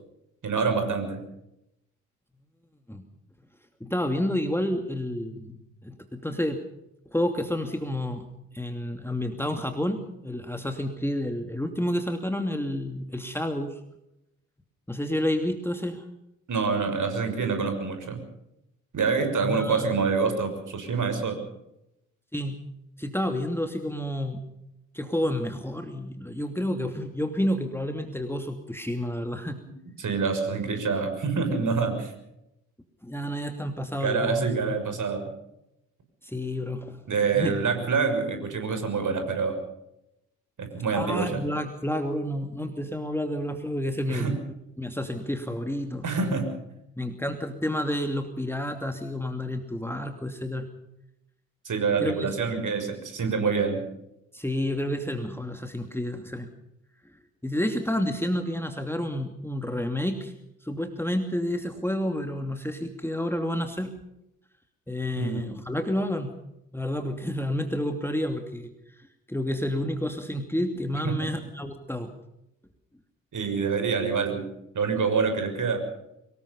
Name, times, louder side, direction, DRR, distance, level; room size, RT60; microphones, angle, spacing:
voice 1, 0.4-1.2 16.5-18.2 18.9-21.4 30.0-32.1 34.0-35.3 37.1-39.6 40.6-41.4 44.1-44.4 46.0-46.5 51.6-53.8 65.2-65.4 71.0-71.3 73.3-74.5 74.7-75.8, right 5 dB, 50° right, 7 dB, 6.4 m, -26 dB
voice 2, 3.8-5.6 5.8-6.6 7.1-8.3 8.5-13.8 14.9-16.0 19.4-19.8 22.3-22.6 23.0-24.4 24.9-29.6 33.0-34.8 36.2-37.0 37.3-37.6 40.9-44.4 44.8-46.0 47.0-50.7 52.0-52.3 54.3-56.5 57.4-60.3 60.6-63.9 64.9-66.4 66.7-68.7 69.3-72.1, left 1 dB, 5° left, 6 dB, 2.7 m, -30 dB
24.5 x 19.5 x 5.5 m, 0.84 s
figure-of-eight pair, 40°, 40 cm